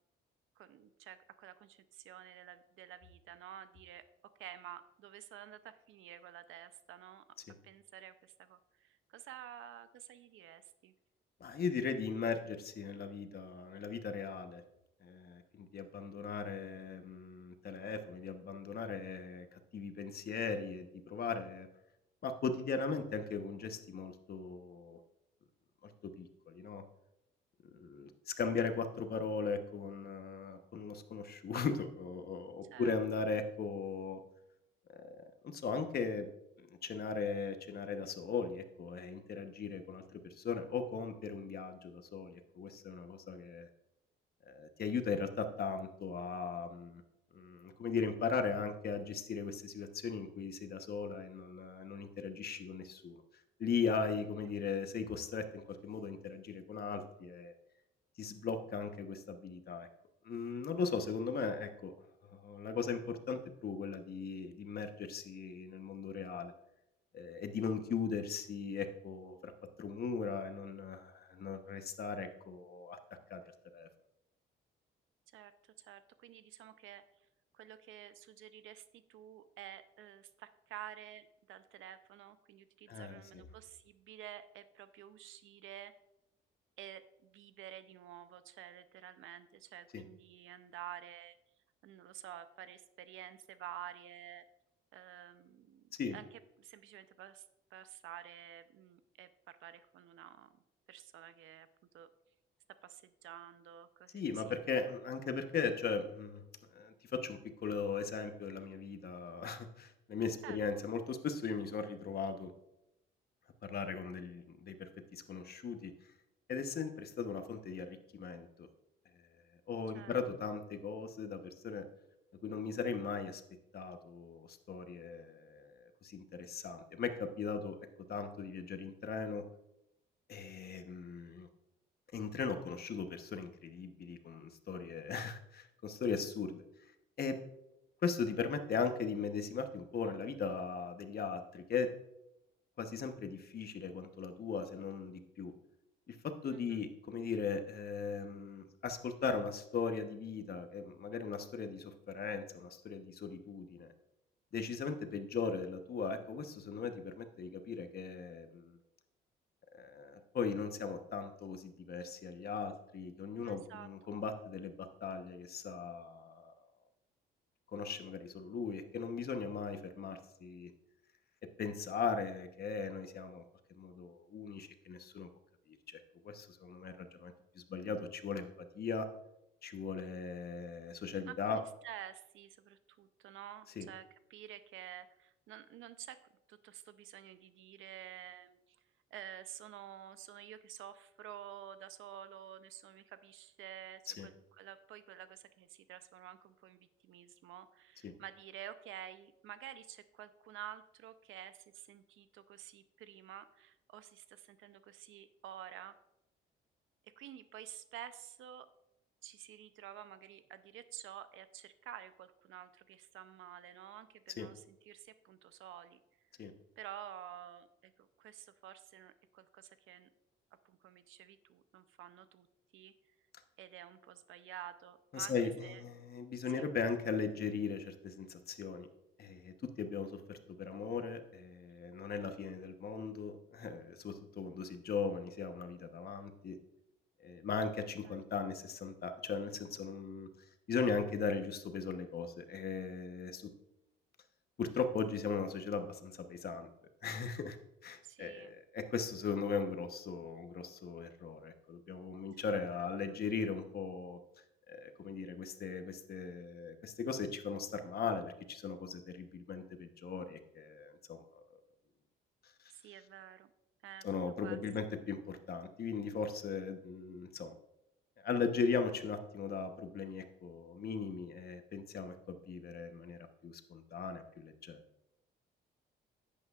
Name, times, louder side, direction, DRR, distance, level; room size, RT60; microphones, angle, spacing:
voice 1, 0.6-4.0 4.4-7.2 7.6-10.9 32.7-33.0 75.3-77.0 77.5-85.9 86.8-91.4 91.8-94.5 94.9-96.3 96.6-97.4 97.7-100.5 100.9-101.7 101.9-102.1 102.8-104.5 110.4-110.6 119.9-120.2 146.5-146.8 163.4-163.9 181.3-186.2 186.5-188.8 189.1-206.0 207.2-208.7 209.2-216.0 216.8-220.1 220.6-222.5 222.7-222.9 223.6-225.3 225.6-225.8 226.5-226.7 238.1-238.2 248.0-248.6 249.2-249.3 252.7-253.3 262.7-263.5 263.8-264.1 264.4-264.6, right 11 dB, 80° right, 13 dB, 0.6 m, -51 dB
voice 2, 11.4-14.6 15.0-21.7 22.2-25.0 26.0-26.8 27.7-34.2 34.9-35.2 35.4-36.3 36.6-43.7 44.5-47.0 47.3-53.2 53.6-57.5 58.2-59.9 60.2-61.9 62.3-66.5 67.1-69.5 69.8-73.0 73.3-73.4 73.7-73.9 82.9-83.4 89.9-90.0 96.0-96.2 104.1-106.4 106.7-112.5 113.6-115.9 116.5-118.7 119.7-121.8 122.4-123.4 123.7-125.7 126.0-127.8 128.1-129.4 130.3-131.5 132.1-136.6 137.2-137.4 138.0-141.9 142.8-145.5 146.1-153.9 154.5-158.8 159.7-166.5 167.7-170.7 171.6-173.4 173.7-175.3 175.7-176.0 176.2-179.1 179.6-181.6 183.8-183.9 194.2-194.3 198.0-198.1 214.4-214.5 216.4-216.5 225.1-228.9 229.2-236.6 237.2-240.3 240.7-243.5 244.6-246.7 247.0-247.6 247.8-254.2 254.7-261.2 262.4-262.5 264.0-267.5 268.2-274.8, left 5 dB, 50° left, 8 dB, 0.9 m, -38 dB
10.5 x 8.4 x 2.4 m, 0.87 s
cardioid pair, 90°, 20 cm